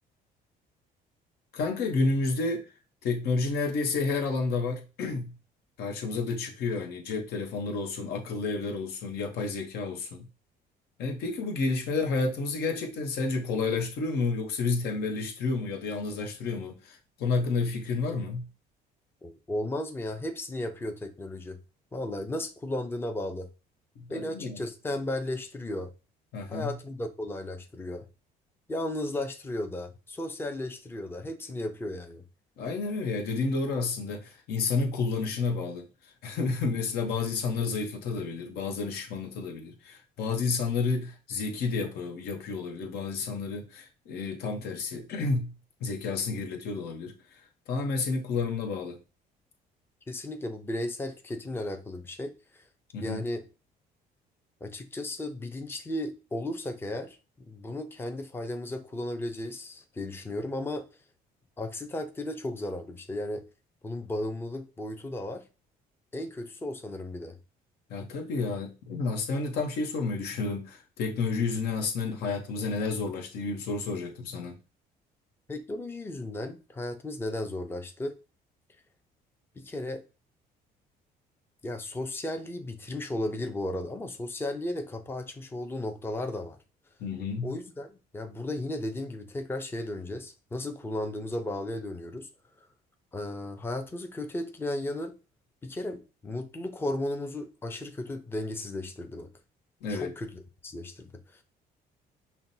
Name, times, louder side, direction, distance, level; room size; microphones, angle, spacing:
voice 1, 1.5-2.7 3.0-5.3 5.8-10.3 11.0-18.5 24.0-24.6 26.3-26.7 32.6-45.5 45.8-49.0 52.9-53.2 67.9-74.6 87.0-87.5 99.8-100.1, left 4 dB, 75° left, 1.0 m, -30 dB
voice 2, 19.2-21.6 21.9-23.5 24.1-25.9 26.5-28.1 28.7-32.2 50.1-52.6 53.0-53.4 54.6-57.2 57.5-60.9 61.6-63.4 63.8-65.5 66.1-67.4 75.5-78.2 79.6-80.0 81.6-86.6 87.4-92.3 92.6-92.7 93.1-95.2 95.6-99.3 99.9-101.4, left 1 dB, 15° left, 0.6 m, -35 dB
5.6 x 2.2 x 2.7 m
cardioid pair, 110°, 17 cm